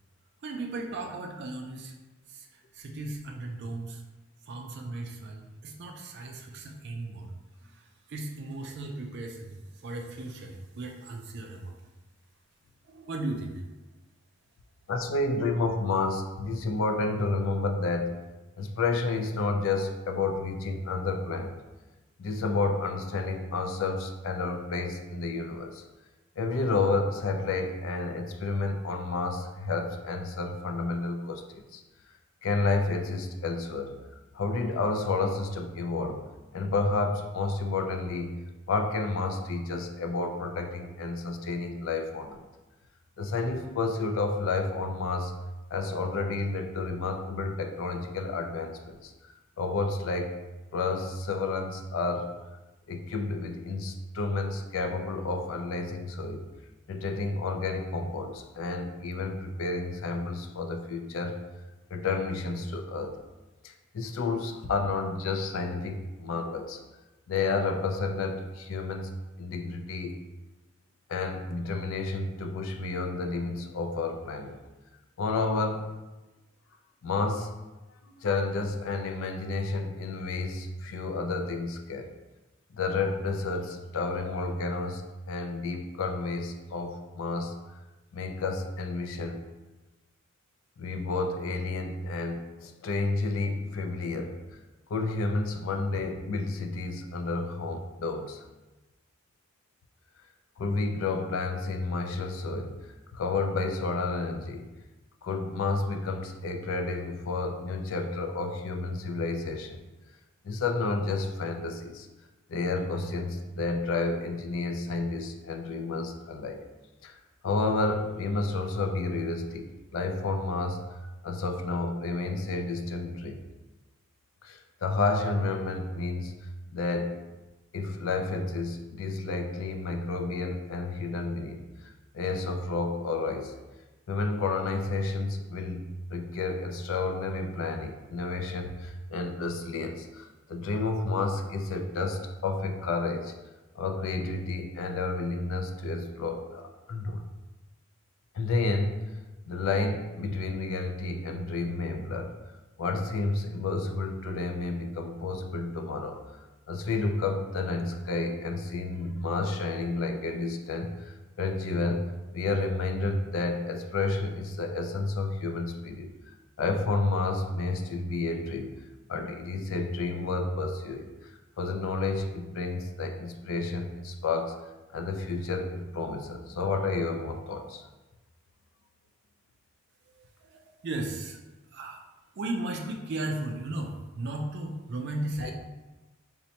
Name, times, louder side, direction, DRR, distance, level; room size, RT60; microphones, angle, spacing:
voice 1, 0.4-1.9 2.3-4.0 4.4-7.3 7.6-11.8 12.8-13.6 180.1-181.4 181.7-182.0 182.3-185.5, right 2 dB, 55° right, 2 dB, 0.4 m, -36 dB
voice 2, 14.9-18.2 18.6-21.5 22.2-25.8 26.4-31.8 32.4-36.2 36.5-38.3 38.7-42.4 43.2-45.3 45.7-50.3 50.7-52.3 52.9-56.5 56.9-61.4 61.9-63.2 63.6-66.8 67.3-70.1 71.1-74.6 75.2-75.9 77.0-77.5 78.0-82.1 82.7-87.5 88.1-89.4 90.8-94.4 94.9-98.4 100.6-104.7 105.2-109.8 110.4-112.1 112.5-116.6 117.0-117.1 117.4-119.7 119.9-120.8 121.2-123.4 124.4-127.2 127.7-133.5 134.1-135.8 136.1-143.3 143.8-147.2 148.3-152.3 152.8-156.2 156.7-162.1 162.3-166.1 166.6-168.7 169.1-171.3 171.6-174.5 174.9-177.9 185.4-185.5, left 3 dB, 70° left, 5 dB, 0.4 m, -30 dB
4.0 x 2.1 x 2.8 m, 1.1 s
head